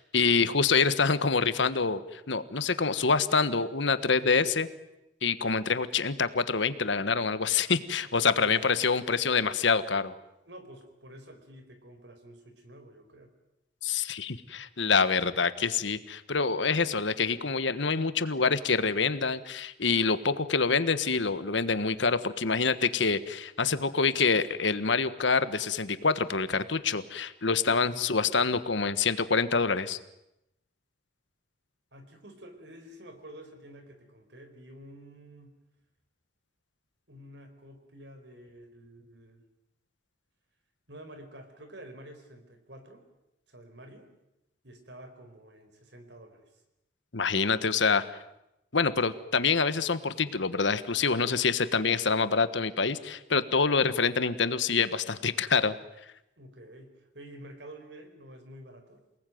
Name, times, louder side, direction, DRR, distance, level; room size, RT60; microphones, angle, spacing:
voice 1, 0.0-4.7 5.2-10.1 13.8-30.0 47.1-48.1 48.7-55.7, left 5 dB, 70° left, 13 dB, 1.4 m, -26 dB
voice 2, 4.2-4.6 8.3-8.9 10.4-13.3 27.9-28.1 31.9-35.5 37.1-39.4 40.9-43.0 43.5-44.1 44.6-46.4 49.0-49.2 51.9-52.1 56.4-59.0, right 1 dB, 65° right, 7 dB, 4.7 m, -49 dB
28.0 x 19.0 x 9.4 m, 0.89 s
head